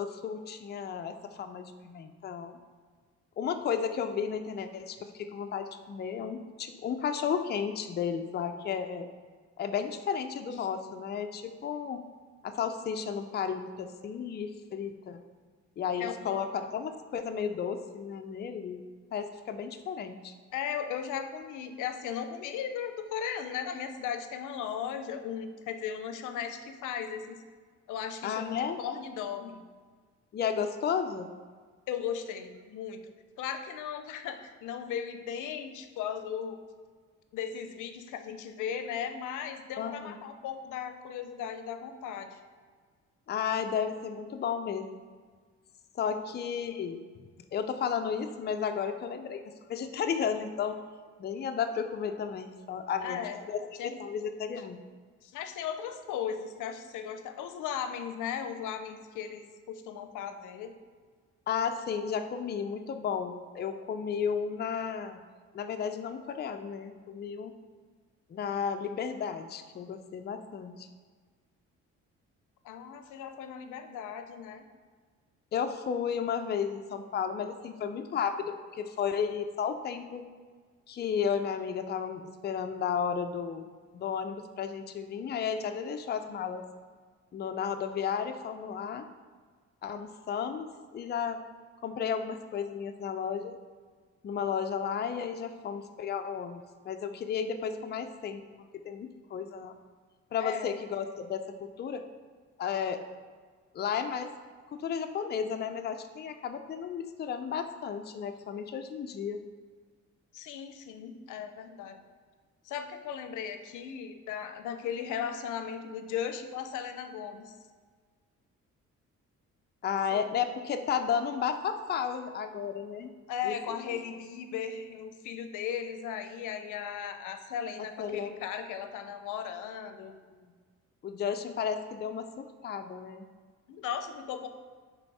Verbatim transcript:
o Sul tinha essa fama de pimentão. Uma coisa que eu vi na internet que eu fiquei com vontade de comer é um, tipo, um cachorro quente deles lá, que é, é bem diferente do nosso, né? É tipo a salsicha no palito assim e frita. E aí eles Eu, colocam até umas coisas meio doce, né, nele. Parece que fica bem diferente. é, eu eu já comi. É assim, eu não comi do, do coreano, né? Na minha cidade tem uma loja, um, quer dizer, uma lanchonete que faz esses. Eu acho que Ah, chama de né? corn dog. E é gostoso? Eu gostei muito. Claro que não, não veio idêntico ao do, desses vídeos que a gente vê, né? Mas deu para Aham. matar um pouco da curiosidade e da vontade. Ai, deve ser muito bom mesmo. Só que eu tô falando isso, mas agora que eu lembrei que eu sou vegetariana, então nem ia dar pra eu comer também, só a menos que É, tivesse tinha- versão vegetariana. mas tem outras coisas que eu acho que você gosta. Os lamens, né? Os lamens que eles costumam fazer. Ah, sim, já comi, muito bom. Eu comi um na. Na verdade, não coreano, né? Eu comi um na Liberdade, que eu gostei bastante. Ah, você já foi na Liberdade, né? Eu fui uma vez em São Paulo, mas assim, foi muito rápido, porque foi só o tempo que eu e minha amiga estávamos esperando da hora do, do ônibus pra gente vir. Aí a gente até deixou as malas no- na rodoviária e fomos lá, almoçamos e já comprei algumas coisinhas na loja, numa loja lá, e aí já fomos pegar o ônibus. Mas eu queria ir depois com mais tempo, porque tem muita coisa lá. Pra você que É, gosta dessa cultura, é, lá é mais cultura japonesa, né? Mas acho que tem, acaba tendo misturando bastante, né? Principalmente hoje em dia. sim, sim, é verdade. Sabe o que é que eu lembrei aqui da, daquele relacionamento do Just com a Selena Gomez? Ah, é, Você, é porque tá dando um bafafá agora, né? é, com a Esse, Hailey Bieber, o filho deles aí, aí a, a a Selena com aquele Selena, cara que ela tá namorando. o Justin parece que deu uma surtada, né? Nossa, ficou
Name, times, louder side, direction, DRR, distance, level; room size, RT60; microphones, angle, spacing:
voice 1, 0.0-2.6 3.4-9.1 9.6-12.0 12.4-15.2 15.8-18.8 19.1-20.3 28.2-28.8 30.3-31.3 39.8-40.2 43.3-44.9 46.0-47.0 47.5-50.8 51.2-53.2 53.5-53.7 54.0-54.8 61.5-65.2 65.5-67.5 68.3-70.9 75.5-80.3 80.9-83.7 83.9-86.6 87.3-89.1 89.8-91.4 91.8-93.6 94.2-98.4 98.7-99.7 100.3-102.0 102.6-103.0 103.7-104.3 104.7-109.4 119.8-123.1 123.4-123.5 128.0-128.4 130.0-130.2 131.0-133.3, left 7 dB, 35° left, 7 dB, 0.4 m, -33 dB
voice 2, 16.0-16.4 20.5-27.4 27.9-29.6 31.9-36.6 37.3-42.4 53.0-53.4 53.8-53.9 55.2-60.7 72.6-74.6 100.4-100.8 110.3-112.0 112.6-117.5 120.1-120.2 123.3-130.2 133.7-134.5, left 8 dB, 80° left, 8 dB, 0.6 m, -37 dB
6.8 x 3.5 x 4.6 m, 1.5 s
cardioid pair, 90°, 30 cm